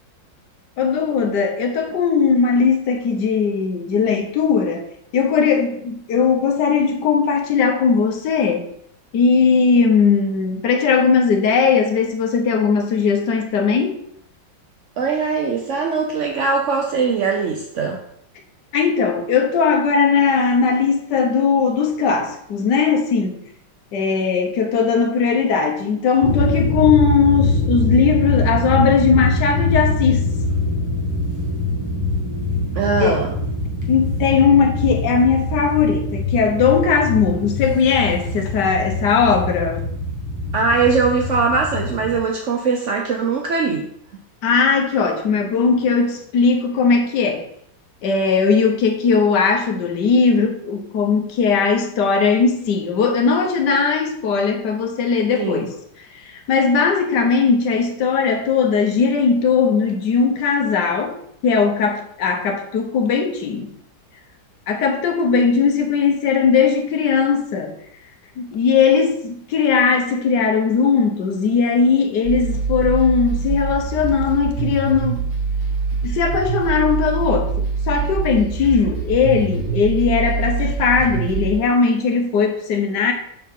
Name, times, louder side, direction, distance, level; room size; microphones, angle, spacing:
voice 1, 0.8-4.9 5.1-8.7 9.1-14.0 18.7-23.4 23.9-30.3 33.0-33.3 33.9-39.9 44.4-47.4 48.0-55.7 56.2-61.2 61.4-63.7 64.7-67.7 68.4-75.2 76.0-83.1, left 5 dB, 60° left, 1.5 m, -18 dB
voice 2, 15.0-18.0 32.7-33.3 40.5-43.9 55.4-55.7, right 4 dB, 70° right, 0.7 m, -21 dB
sound 1, 26.2-42.2, left 2 dB, 10° right, 1.1 m, -23 dB
sound 2, 72.2-81.5, right 5 dB, 40° right, 1.3 m, -24 dB
6.8 x 6.2 x 3.7 m
omnidirectional pair, 2.2 m